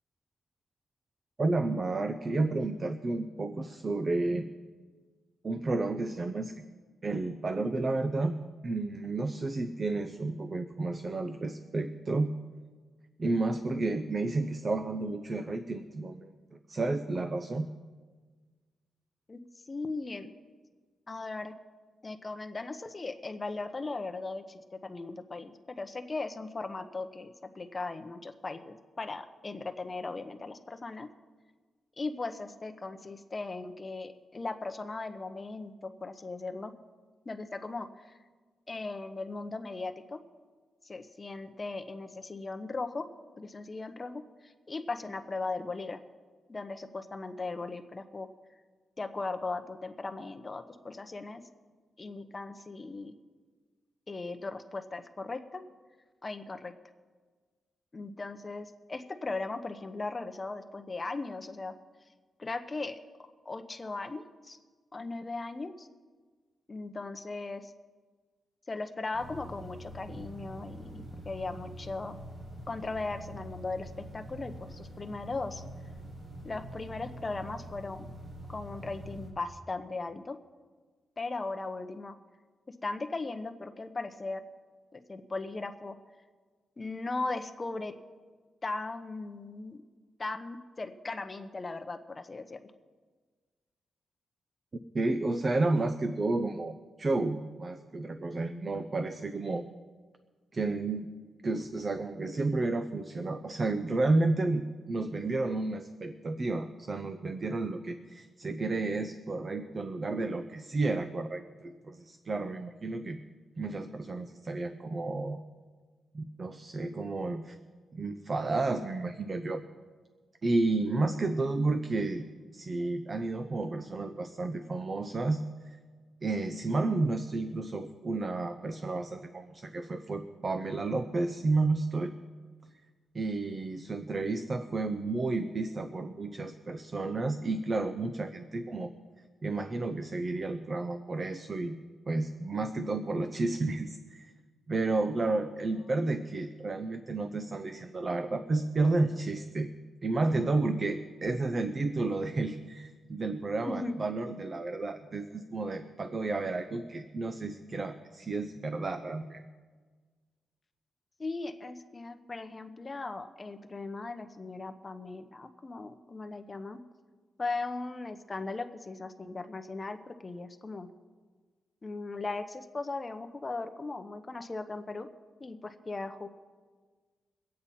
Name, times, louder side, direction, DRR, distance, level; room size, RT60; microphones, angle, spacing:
voice 1, 1.4-4.5 5.4-6.6 7.0-8.4 8.6-12.3 13.2-16.3 16.7-17.7 94.9-99.7 100.5-101.1 101.4-113.2 113.5-115.4 116.1-117.6 117.9-119.6 120.4-122.2 122.5-125.8 126.2-132.1 133.1-138.9 139.4-141.8 142.1-144.3 144.7-149.7 150.0-159.5, right 3 dB, 30° right, 9 dB, 0.6 m, -31 dB
voice 2, 19.3-20.3 21.1-21.5 22.0-31.1 32.0-36.7 37.3-37.9 38.7-40.2 40.8-43.1 43.4-46.0 46.5-48.3 49.0-51.4 52.0-53.1 54.1-55.6 56.2-56.7 57.9-61.7 62.4-63.0 63.4-64.6 64.9-65.9 66.7-67.7 68.7-72.2 72.7-75.6 76.4-78.1 78.5-80.4 81.2-82.1 82.8-84.4 84.9-86.0 86.8-87.9 88.6-89.8 90.2-92.6 145.7-145.9 153.7-154.0 161.2-166.8 167.4-170.9 171.8-175.1 175.4-176.3, left 3 dB, 25° left, 8 dB, 0.7 m, -38 dB
sound 1, 69.1-79.3, right 1 dB, 60° right, 5.3 m, -45 dB
23.5 x 8.6 x 4.2 m, 1.5 s
wide cardioid pair, 150°, 0 cm